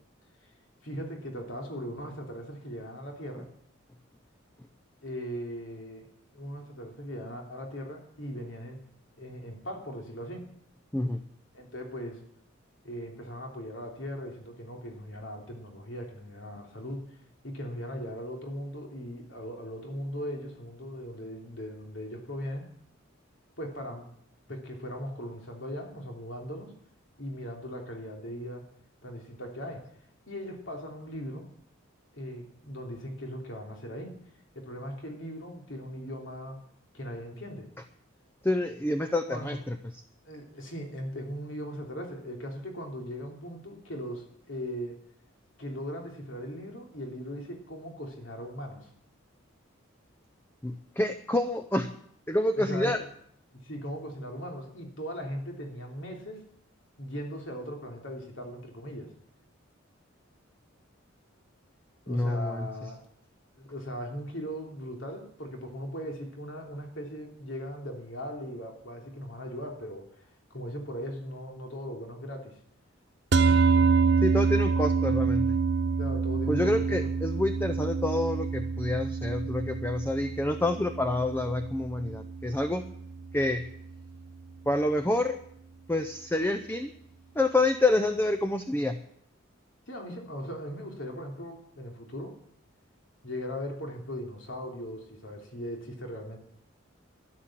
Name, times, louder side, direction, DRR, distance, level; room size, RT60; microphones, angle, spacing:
voice 1, 0.8-3.5 5.0-8.8 9.2-10.4 11.5-12.2 12.8-17.0 17.4-22.7 23.6-24.1 24.5-26.7 27.2-28.7 29.0-29.9 30.3-31.5 32.1-34.2 34.5-36.6 36.9-37.7 39.3-39.5 40.3-45.0 45.6-48.9 52.5-53.0 53.5-56.4 57.0-59.1 62.1-63.0 63.5-70.2 70.5-72.6 73.7-73.9 76.0-77.1 89.9-92.4 93.2-96.4, equal, 65° left, 1 dB, 3.2 m, -39 dB
voice 2, 38.4-39.8 50.6-51.9 52.3-53.0 62.1-62.7 74.2-75.6 76.5-82.8 83.3-83.7 84.7-85.4 85.9-86.9 87.4-89.0, left 2 dB, 10° left, 8 dB, 0.6 m, -27 dB
sound 1, 73.3-83.8, right 5 dB, 55° right, 0.7 m, -27 dB
12.5 x 11.5 x 7.5 m, 0.68 s
head